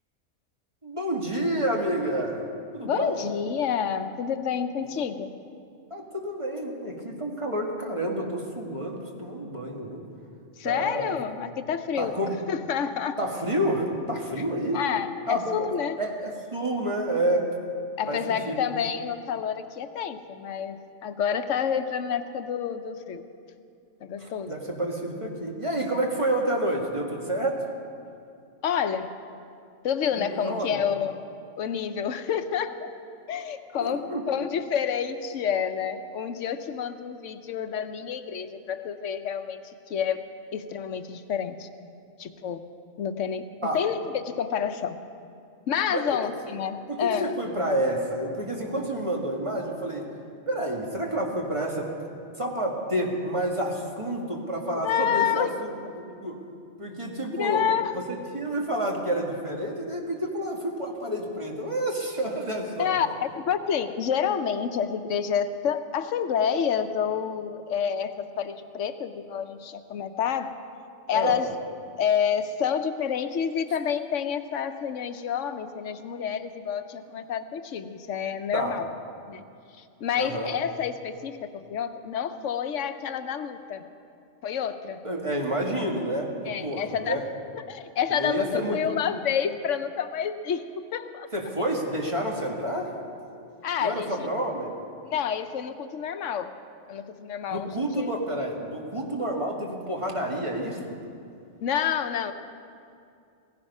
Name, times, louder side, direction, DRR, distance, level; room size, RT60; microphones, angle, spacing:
voice 1, 0.8-2.4 2.7-3.3 4.9-5.0 5.9-10.0 10.6-11.2 12.0-12.4 13.2-14.8 15.3-15.7 16.0-17.5 18.1-18.5 24.2-27.6 30.1-30.8 33.8-34.4 43.6-43.8 45.9-46.3 46.9-50.1 50.5-51.9 52.4-55.5 56.0-56.4 56.8-57.7 57.9-63.0 71.1-71.4 78.5-78.8 80.2-80.5 85.0-87.2 88.1-89.0 91.3-92.9 93.8-94.7 97.5-101.0, right 1 dB, 25° right, -1 dB, 1.9 m, -29 dB
voice 2, 2.8-5.3 10.6-12.1 12.5-13.2 14.7-16.0 18.0-23.2 24.0-24.5 28.6-29.1 29.8-31.2 31.6-32.9 33.3-39.6 39.9-40.2 40.5-41.7 42.2-42.6 43.0-43.4 43.7-44.9 45.7-47.3 54.8-55.5 57.4-57.9 62.8-63.1 63.4-70.5 71.1-71.5 72.0-78.9 79.3-79.4 80.0-83.8 84.4-85.0 86.5-87.2 87.7-90.7 90.9-91.3 93.6-94.3 95.1-96.5 96.9-98.1 101.6-102.3, left 8 dB, 90° left, 9 dB, 1.1 m, -28 dB
16.5 x 16.0 x 5.4 m, 2.4 s
omnidirectional pair, 1.2 m